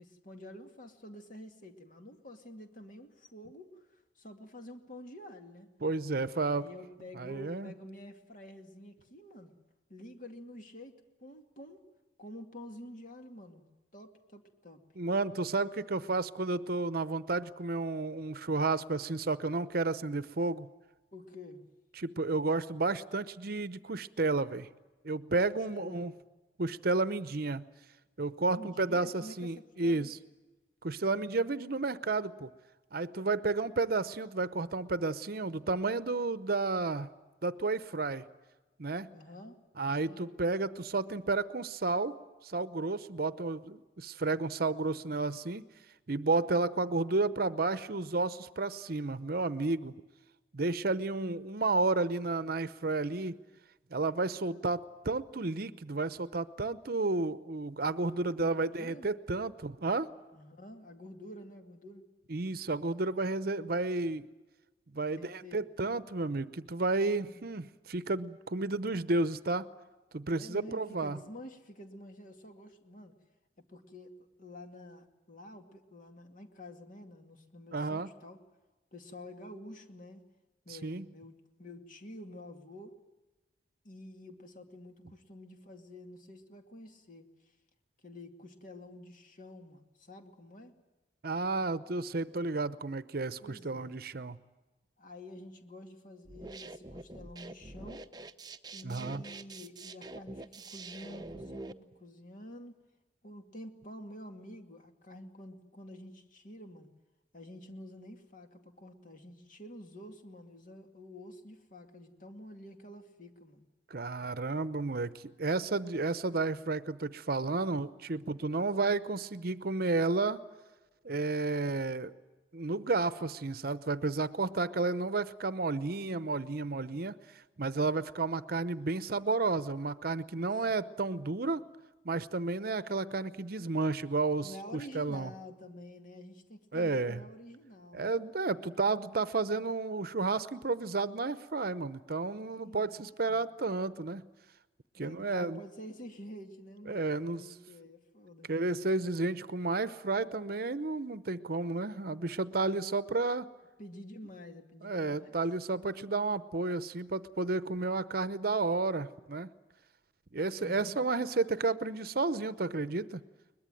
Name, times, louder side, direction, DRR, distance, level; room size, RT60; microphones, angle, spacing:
voice 1, 0.0-5.7 6.3-9.5 9.9-11.8 12.2-13.6 13.9-14.8 21.1-21.6 25.7-26.3 28.5-30.1 39.1-39.6 40.0-40.3 58.3-59.1 60.3-62.0 65.1-65.6 67.2-67.4 70.3-73.1 73.6-78.4 78.9-80.2 80.6-83.0 83.8-87.3 88.0-90.8 93.4-94.0 95.0-98.1 98.7-102.8 103.2-106.9 107.3-113.7 134.4-138.1 142.6-143.5 145.0-148.5 153.8-155.4 160.5-161.0, left 1 dB, 45° left, 5 dB, 2.3 m, -49 dB
voice 2, 5.8-6.7 7.1-7.7 15.0-20.7 22.0-24.7 25.0-26.1 26.6-27.7 28.2-30.2 30.8-32.5 32.9-37.1 37.4-38.2 38.8-39.1 39.8-42.2 42.4-45.6 46.1-49.9 50.5-53.4 53.9-60.1 62.3-64.3 64.9-69.7 70.1-71.2 77.7-78.1 80.7-81.1 91.2-94.4 98.8-99.2 113.9-120.4 121.0-122.1 122.5-127.2 127.6-131.6 132.0-135.3 136.7-137.2 137.9-144.2 145.0-145.6 146.9-147.5 148.5-153.5 154.8-159.5 160.3-163.2, right 3 dB, 55° right, 15 dB, 0.8 m, -32 dB
sound 1, 96.3-101.7, right 3 dB, 25° right, 0.8 m, -46 dB
22.5 x 21.0 x 9.1 m, 1.1 s
head